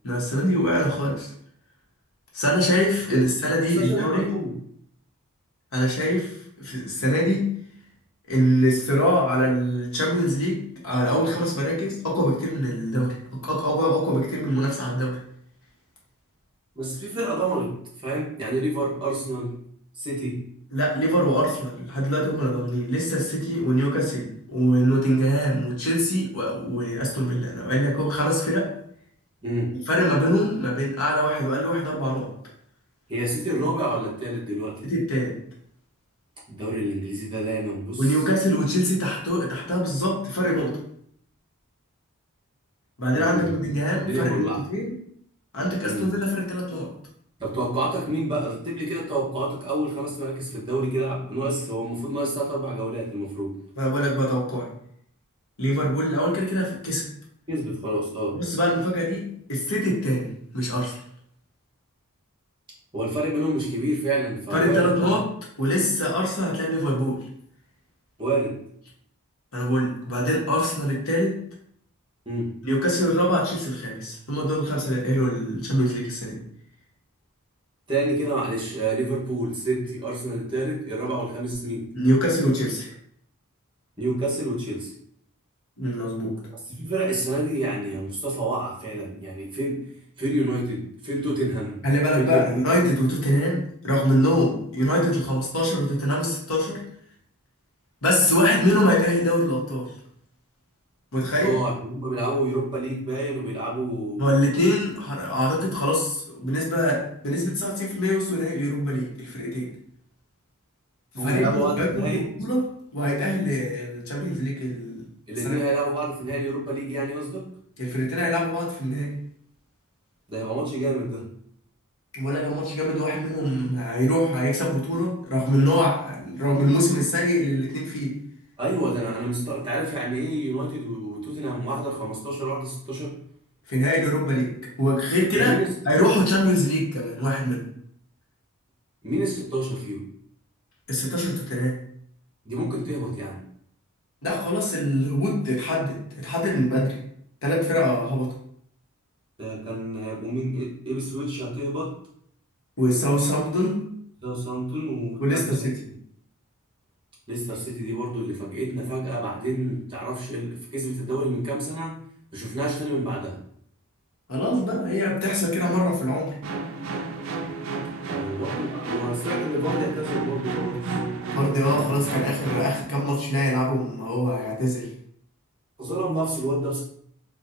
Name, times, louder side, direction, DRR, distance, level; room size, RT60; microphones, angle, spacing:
voice 1, 0.0-1.3 2.3-4.3 5.7-7.6 8.3-15.2 20.7-28.7 29.9-32.3 34.9-35.3 38.0-40.8 43.0-44.9 45.5-46.9 53.8-54.7 55.6-57.1 58.3-60.3 60.5-61.0 64.5-65.2 65.6-67.2 69.5-71.4 72.6-76.4 81.9-82.9 85.8-86.4 91.8-96.8 98.0-99.9 101.1-101.6 104.2-109.7 111.1-115.0 115.4-115.6 117.8-119.2 122.1-128.2 133.7-135.5 135.9-137.6 140.9-141.8 144.2-147.0 147.4-148.3 152.8-153.9 155.2-155.8 164.3-166.4 171.3-174.9, equal, 70° left, -3 dB, 1.0 m, -24 dB
voice 2, 3.7-4.5 16.7-19.6 19.9-20.4 29.4-29.8 33.1-34.9 36.5-38.1 43.1-44.6 45.8-46.1 47.4-53.6 57.5-58.4 62.9-65.1 68.2-68.6 72.3-72.6 77.9-81.9 84.0-84.9 86.7-89.9 90.2-91.9 92.2-92.4 101.4-104.3 111.2-112.3 115.3-117.6 120.3-121.3 128.6-133.2 135.3-136.1 139.0-140.1 142.4-143.4 149.4-152.0 154.2-155.9 157.3-162.0 162.3-163.4 168.0-171.0 175.8-176.8, right 1 dB, 20° right, -5 dB, 1.0 m, -28 dB
sound 1, 166.4-172.8, right 3 dB, 60° right, 0.4 m, -31 dB
4.2 x 2.3 x 2.5 m, 0.65 s
head